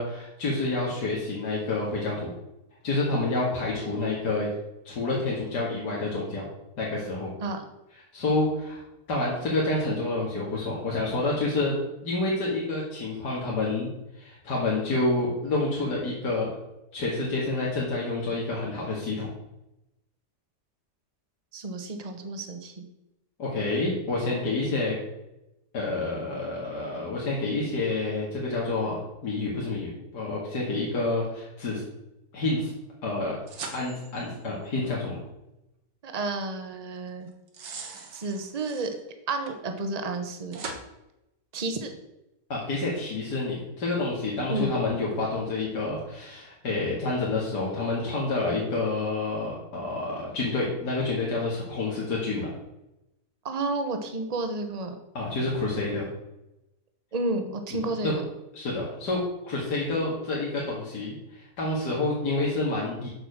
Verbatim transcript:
就是要学习那个回教徒，就是他们要排除那个除了天主教以外的宗教。那个时候，啊，so 当然这个这样沉重的东西我不说，我想说的就是因为这一个情况，他们他们就弄出了一个全世界现在正在用作一个很好的系统。什么系统这么神奇？ OK， 我先给一些，呃，我先给一些这个叫做谜语，不是谜语，呃，先给一个指 hint， 呃，暗暗呃 hint 叫什么？呃，只是暗呃不是暗示，提示。啊，给一些提示你，这个东西当初他们有发动这一个，诶战争的时候，他们创造了一个呃军队，那个军队叫做是红十字军嘛。哦，我听过这个。啊，就是 Crusader。嗯，我听过这个。是的，so Crusader 这一个东西，当时候因为是蛮以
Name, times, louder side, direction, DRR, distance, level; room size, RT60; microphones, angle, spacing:
voice 1, 0.0-2.3 2.8-4.5 4.9-6.5 6.8-7.3 8.1-8.8 9.1-11.8 12.0-13.9 14.2-16.5 16.9-19.3 23.4-25.0 25.7-29.0 29.2-31.8 32.3-32.7 33.0-33.4 33.7-35.2 42.5-52.5 55.1-56.1 57.7-58.1 58.5-59.2 59.4-63.1, left 2 dB, 75° left, -5 dB, 2.6 m, -28 dB
voice 2, 21.5-22.8 36.0-37.3 38.1-38.9 39.3-40.7 41.5-41.9 44.5-44.7 53.4-54.9 57.1-58.2, right 3 dB, 25° right, 6 dB, 1.0 m, -31 dB
sound 1, 33.5-34.5 37.3-39.0 39.5-39.6 40.5-40.8, right 4 dB, 85° right, 2.0 m, -40 dB
7.8 x 6.9 x 6.4 m, 0.92 s
omnidirectional pair, 1.8 m